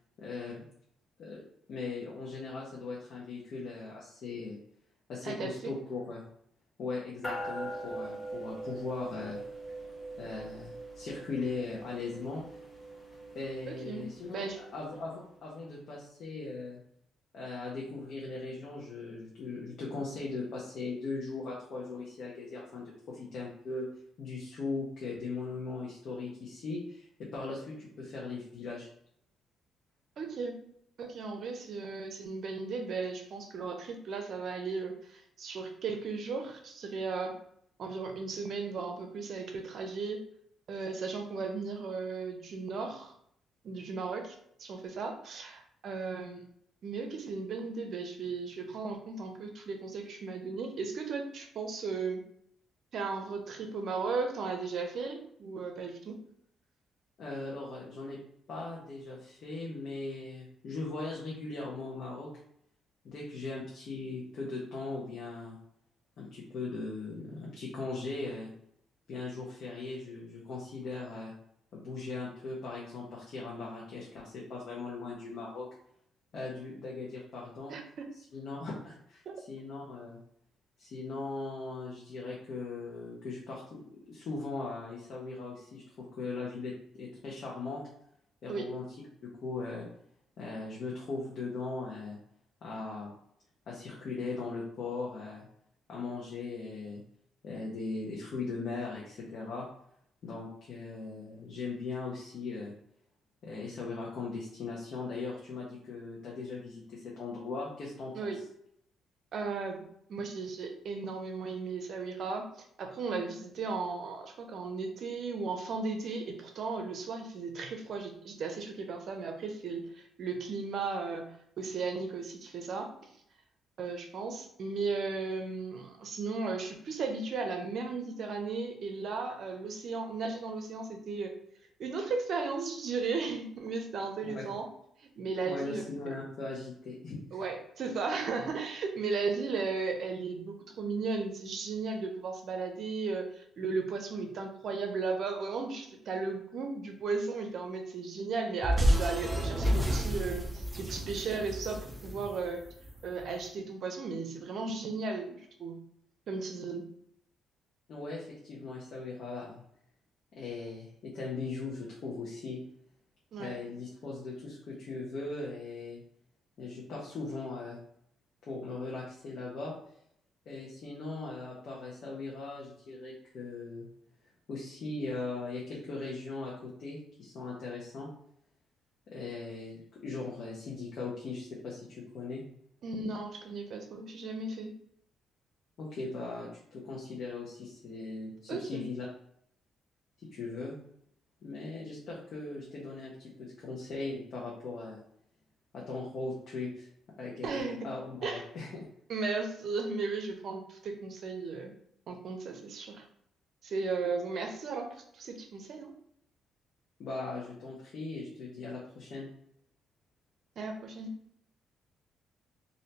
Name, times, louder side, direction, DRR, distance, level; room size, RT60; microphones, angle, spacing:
voice 1, 0.2-0.5 1.2-1.4 1.7-4.6 5.1-6.2 6.8-9.4 10.2-12.4 13.3-16.8 17.3-23.9 24.2-28.9 57.2-58.2 58.5-62.3 63.0-65.6 66.2-68.5 69.1-71.3 71.7-75.7 76.3-77.7 78.3-80.2 80.8-86.7 87.0-87.8 88.4-88.8 89.4-89.9 90.4-92.2 92.6-93.1 93.7-95.5 95.9-97.0 97.4-99.7 100.2-102.7 103.4-108.3 134.3-134.4 135.4-137.4 157.9-159.6 160.3-162.6 163.4-166.0 166.6-167.8 168.5-169.7 170.5-173.9 174.5-178.1 179.1-182.4 185.8-189.1 190.3-190.8 191.4-195.0 195.7-196.9 197.2-198.8 207.0-209.3, left 3 dB, 65° left, -4 dB, 0.9 m, -39 dB
voice 2, 5.2-5.7 13.7-14.0 14.3-14.6 30.2-30.5 31.0-37.3 37.8-40.2 40.7-43.1 43.6-46.4 46.8-52.2 52.9-56.1 77.7-78.1 79.3-79.4 88.5-88.7 108.1-108.4 109.3-123.1 123.8-131.3 131.8-134.7 135.2-136.1 137.3-152.7 153.0-155.8 156.3-156.9 163.3-163.6 182.8-184.7 188.5-188.8 197.4-197.9 198.2-198.4 199.1-201.7 202.1-203.0 203.6-205.9 210.6-211.1, right 4 dB, 65° right, 4 dB, 0.7 m, -36 dB
sound 1, 7.2-14.9, right 1 dB, 20° left, 1.1 m, -42 dB
sound 2, 148.6-153.0, equal, 10° right, 0.6 m, -30 dB
3.3 x 2.7 x 2.8 m, 0.70 s
cardioid pair, 90°, 0 cm